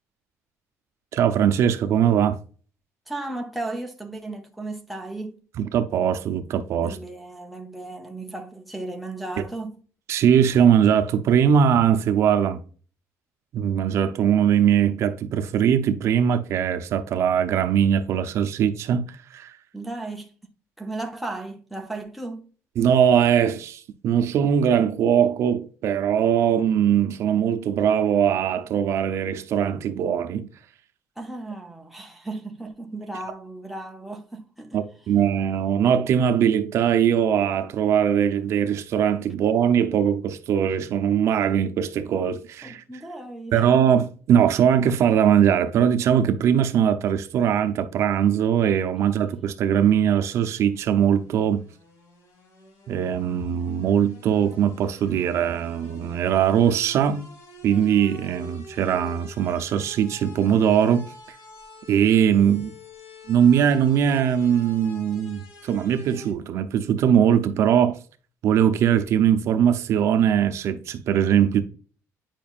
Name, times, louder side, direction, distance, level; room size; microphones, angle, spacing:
voice 1, 1.1-2.4 5.6-7.0 10.1-12.6 13.5-19.6 22.8-30.5 34.7-42.8 43.5-51.6 52.9-57.3 57.6-61.0 61.9-62.7 63.3-68.0 68.4-71.6, right 8 dB, 55° right, 0.6 m, -21 dB
voice 2, 3.1-5.4 6.8-9.8 19.7-20.3 20.8-22.4 31.2-34.8 42.6-43.6, right 2 dB, ahead, 0.7 m, -35 dB
sound 1, 49.6-66.3, left 2 dB, 70° left, 1.8 m, -47 dB
9.0 x 5.1 x 2.4 m
cardioid pair, 165°, 6 cm